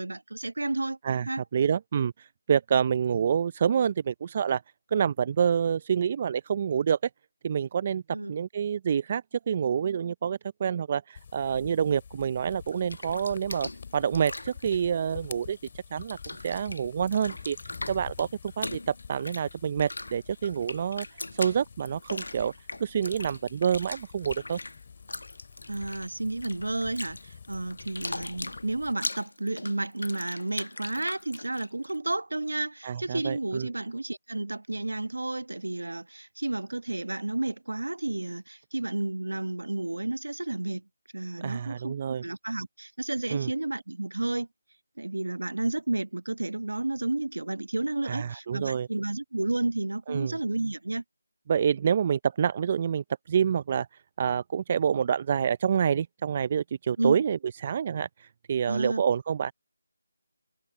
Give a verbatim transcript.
rồi bạn cũng sẽ quen thôi À, ha. hợp lý đó. Ừm, việc, ờ, mình ngủ sớm hơn thì mình cũng sợ là cứ nằm vẩn vơ suy nghĩ mà lại không ngủ được ấy, thì mình có nên tập Ừm. những cái gì khác trước khi ngủ? Ví dụ như có cái thói quen hoặc là, ờ, như đồng nghiệp của mình nói là cũng nên có nếu mà hoạt động mệt trước khi, ơ, ngủ đấy thì chắc chắn là cũng sẽ ngủ ngon hơn. Thì theo bạn có cái phương pháp gì tập làm thế nào cho mình mệt để trước khi ngủ nó sâu giấc mà nó không, kiểu, cứ suy nghĩ nằm vẩn vơ mãi mà không ngủ được không? À, suy nghĩ vẩn vơ ấy hả? Ờ, thì, ờ, nếu mà bạn tập luyện mạnh mà mệt quá thực ra là cũng không tốt đâu nha. À, Trước ra khi đi vậy. ngủ thì Ừm, bạn cũng chỉ cần tập nhẹ nhàng thôi, tại vì là khi mà cơ thể bạn nó mệt quá thì, ờ, khi bạn nằm bạn ngủ ấy nó sẽ rất là mệt và nó cũng à, không đúng rồi. phải là khoa học, nó sẽ dễ Ừm, khiến cho bạn bị hụt hơi. Tại vì là bạn đang rất mệt mà cơ thể lúc đó nó giống như, kiểu, bạn bị thiếu năng lượng ấy, à, đúng và bạn rồi. chìm vào giấc ngủ luôn thì nó cũng Ừm. rất là nguy hiểm nha. Vậy nếu mà mình tập nặng, ví dụ như mình tập gym hoặc là, à, cũng chạy bộ một đoạn dài ở trong ngày đi, trong ngày ví dụ chiều chiều Ừm, tối hay buổi sáng chẳng hạn, thì, ờ, liệu có à. ổn không bạn?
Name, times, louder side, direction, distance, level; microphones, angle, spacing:
voice 1, 0.0-1.0 1.3-1.4 8.1-8.4 25.7-40.8 41.1-41.9 42.2-44.5 45.0-51.0 57.0-57.2 58.7-59.0, right 2 dB, 85° right, 1.0 m, -31 dB
voice 2, 1.0-4.6 4.9-7.0 7.4-8.0 8.3-15.6 15.9-17.6 17.9-21.1 21.3-22.5 22.8-24.6 32.8-33.7 41.4-42.2 43.3-43.5 48.1-48.9 50.1-50.4 51.5-53.9 54.2-59.5, right 7 dB, 30° right, 0.4 m, -27 dB
sound 1, 11.2-28.9, left 6 dB, 40° left, 2.5 m, -48 dB
Bathtub (filling or washing), 12.7-15.7 16.0-32.0, left 2 dB, 80° left, 1.0 m, -40 dB
figure-of-eight pair, 165°, 0 cm